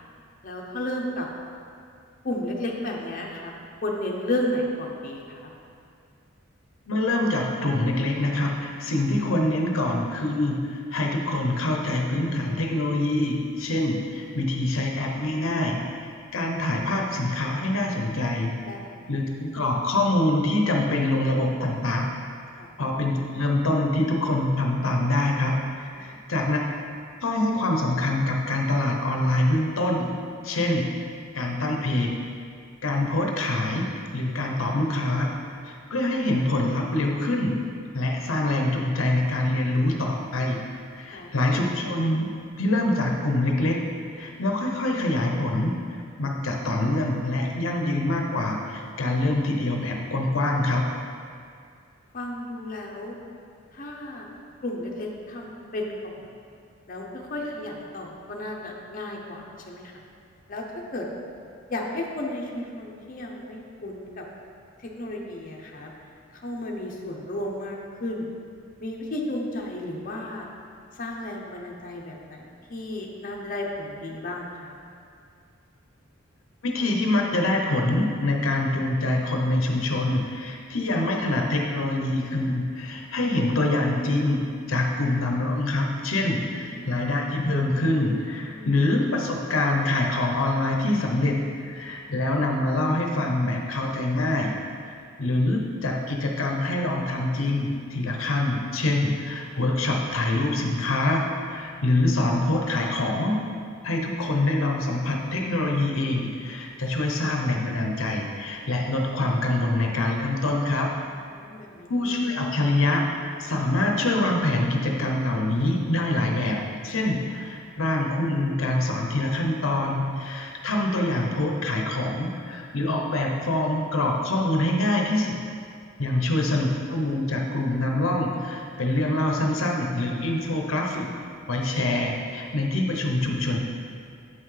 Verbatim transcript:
แล้วถ้าเริ่มกับกลุ่มเล็กๆแบบเนี้ยค่ะควรเน้นเรื่องไหนก่อนดีคะเมื่อเริ่มจากกลุ่มเล็กๆนะครับสิ่งที่ควรเน้นก่อนคือให้ทุกคนเข้าใจพื้นฐานเทคโนโลยีเช่นวิธีใช้แอปง่ายๆการถ่ายภาพสินค้าให้น่าสนใจหรือกรอกข้อมูลที่จำเป็นลงระบบต่างๆเพราะเป็นจุดเริ่มต้นที่ทุกคนทำตามได้ครับจากนั้นก็ให้ความสำคัญกับการตลาดออนไลน์เบื้องต้นเช่นการตั้งเพจการโพสต์ขายหรือการตอบลูกค้า เพื่อให้เห็นผลลัพธ์เร็วขึ้นและสร้างแรงจูงใจในการเรียนรู้ต่อไปหลายชุมชนที่เริ่มจากกลุ่มเล็กๆแล้วค่อยๆขยายผลมักจะต่อเนื่องและยั่งยืนมากกว่าการเริ่มทีเดียวแบบกว้างๆครับฟังดูแล้วถ้ากลุ่มเล็กๆทำเป็นก่อนแล้วค่อยๆขยับต่อก็น่าจะง่ายกว่าใช่ไหมคะแล้วถ้าเกิดอยากให้คนในชุมชนที่ยังไม่คุ้นกับเทคโนโลยีอะคะเข้ามามีส่วนร่วมมากขึ้นมีวิธีจูงใจหรือว่าสร้างแรงบันดาลใจแบบไหนที่น่าจะได้ผลดีบ้างคะวิธีที่มักจะได้ผลในการจูงใจคนในชุมชนที่ยังไม่ถนัดเทคโนโลยีคือให้เห็นตัวอย่างจริงจากกลุ่มตามร้องครับเช่นรายได้ที่เพิ่มขึ้นหรือประสบการณ์ขายของออนไลน์ที่สำเร็จแล้วนำมาเล่าให้ฟังแบบเข้าใจง่ายหรือจัดกิจกรรมให้ลองทำจริงทีละขั้นเช่นเวิร์กช็อปถ่ายรูปสินค้าหรือสอนโพสต์ขายของให้ทุกคนได้ลองสัมผัสเทคโนโลยีเองจะช่วยสร้างแรงบันดาลใจและลดความกังวลในการเริ่มต้นครับผู้ช่วยอัจฉริยะสามารถช่วยวางแผนกิจกรรมเหล่านี้ได้หลายแบบเช่นร่างคู่มือการสอนทีละขั้นตอนทำตัวอย่างโพสต์ขายของหรือออกแบบฟอร์มกรอกข้อมูลให้ง่ายที่สุดยังช่วยสรุปข้อมูลจากกลุ่มนำร่องเป็นเรื่องเล่าสั้นๆหรืออินโฟกราฟิกไว้แชร์ในที่ประชุมชุมชน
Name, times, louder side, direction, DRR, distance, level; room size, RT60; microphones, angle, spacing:
voice 1, 0.4-1.3 2.2-3.5 3.8-5.5 18.6-19.0 22.6-22.8 25.9-26.3 41.1-41.3 52.1-53.2 53.7-54.3 54.6-56.2 56.9-59.9 60.5-60.6 60.9-61.1 61.7-64.2 64.8-65.9 66.3-68.3 68.8-70.5 71.0-74.7 86.6-86.9 88.5-88.7 99.5-99.6 111.1-112.1, left 1 dB, 45° left, -1 dB, 0.7 m, -33 dB
voice 2, 6.9-18.5 19.1-22.1 22.8-26.6 27.2-30.1 30.4-30.9 31.3-32.1 32.8-33.9 34.1-35.3 35.6-37.5 37.9-40.6 41.0-42.3 42.6-43.9 44.1-50.8 76.6-94.6 94.9-103.4 103.8-110.9 111.9-113.0 113.4-116.6 116.8-125.4 126.0-131.1 131.5-133.6, left 2 dB, 85° left, 1 dB, 0.7 m, -25 dB
7.8 x 5.7 x 3.2 m, 2.3 s
head